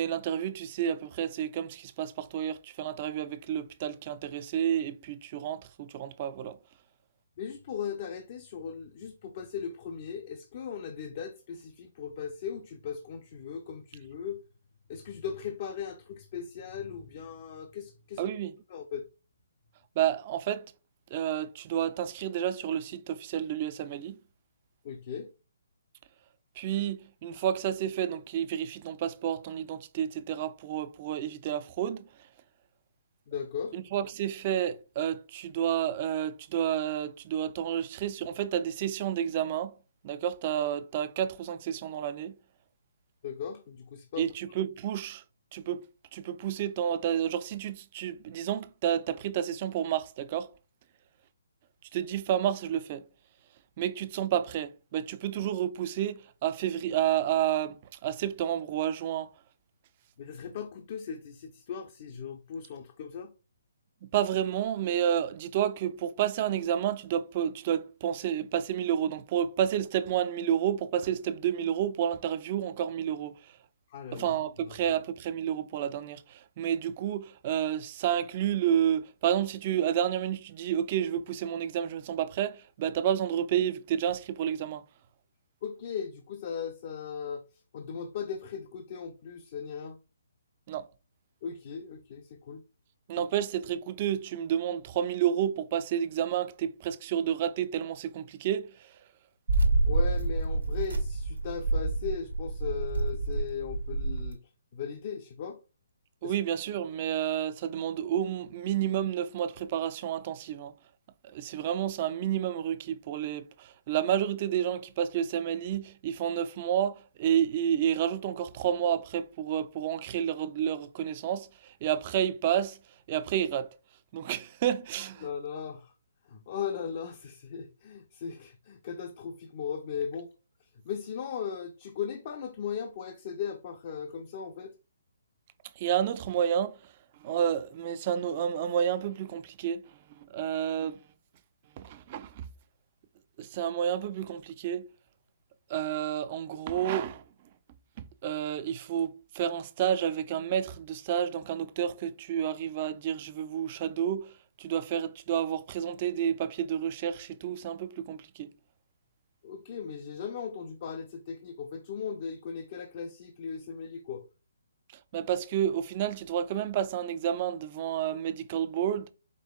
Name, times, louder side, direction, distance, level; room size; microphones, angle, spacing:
voice 1, 0.0-6.6 18.2-18.6 20.0-20.7 21.1-24.2 26.6-32.1 33.7-39.8 40.0-42.4 44.2-45.2 45.5-45.8 46.1-50.5 51.9-53.1 53.8-59.3 64.0-73.4 74.1-84.8 90.7-90.9 93.1-98.9 106.2-110.7 111.2-122.8 123.1-123.7 124.1-125.3 135.8-136.8 137.2-139.8 140.1-141.0 141.8-142.5 143.4-144.9 145.7-147.2 148.0-158.5 165.1-169.1, right 10 dB, 35° right, 0.4 m, -30 dB
voice 2, 7.4-14.4 14.9-18.2 18.7-19.1 24.8-25.3 33.3-33.8 43.2-44.3 60.2-63.3 73.9-74.3 74.6-74.7 85.6-87.4 87.7-90.0 91.4-92.6 99.9-104.4 104.7-105.6 106.2-106.3 125.2-125.9 126.3-130.3 130.6-134.7 159.4-164.3, left 7 dB, 45° left, 0.5 m, -38 dB
sound 1, 99.5-104.3, right 2 dB, 75° right, 1.4 m, -28 dB
5.3 x 3.5 x 2.3 m
hypercardioid pair, 145°, 0 cm